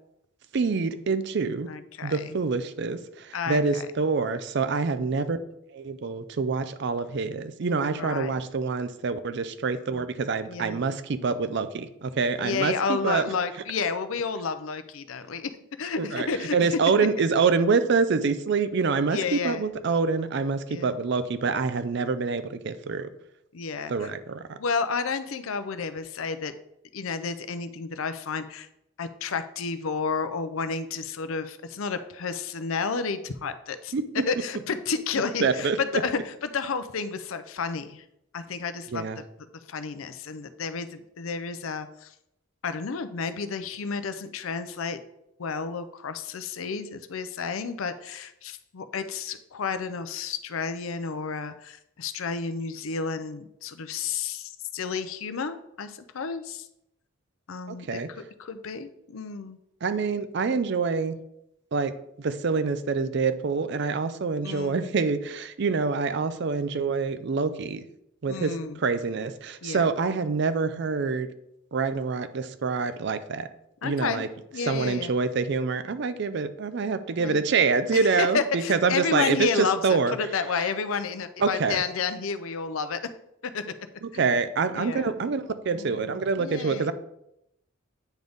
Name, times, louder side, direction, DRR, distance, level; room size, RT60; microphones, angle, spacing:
voice 1, 0.5-1.7 2.0-5.4 5.7-13.2 16.0-23.1 23.9-24.6 33.9-34.2 35.4-35.8 38.9-39.2 57.7-58.1 59.8-61.2 61.7-67.8 68.2-71.3 71.7-73.5 73.8-74.3 74.7-80.2 81.4-81.8 84.0-86.9, right 4 dB, 55° right, 12 dB, 0.4 m, -26 dB
voice 2, 1.6-2.4 3.3-3.9 7.9-8.3 10.4-10.8 12.4-16.8 19.1-19.7 20.7-21.0 23.5-24.1 24.6-26.5 26.9-28.7 29.0-33.9 34.3-38.0 38.3-39.2 39.7-42.1 42.6-45.0 45.4-56.7 57.5-59.6 64.4-64.9 68.3-68.8 69.6-69.9 73.8-75.1 77.1-77.4 77.9-83.1 83.5-83.6 84.1-84.3 84.7-85.3 85.7-86.9, left 5 dB, 80° left, 11 dB, 0.5 m, -31 dB
9.1 x 3.9 x 3.5 m, 0.80 s
head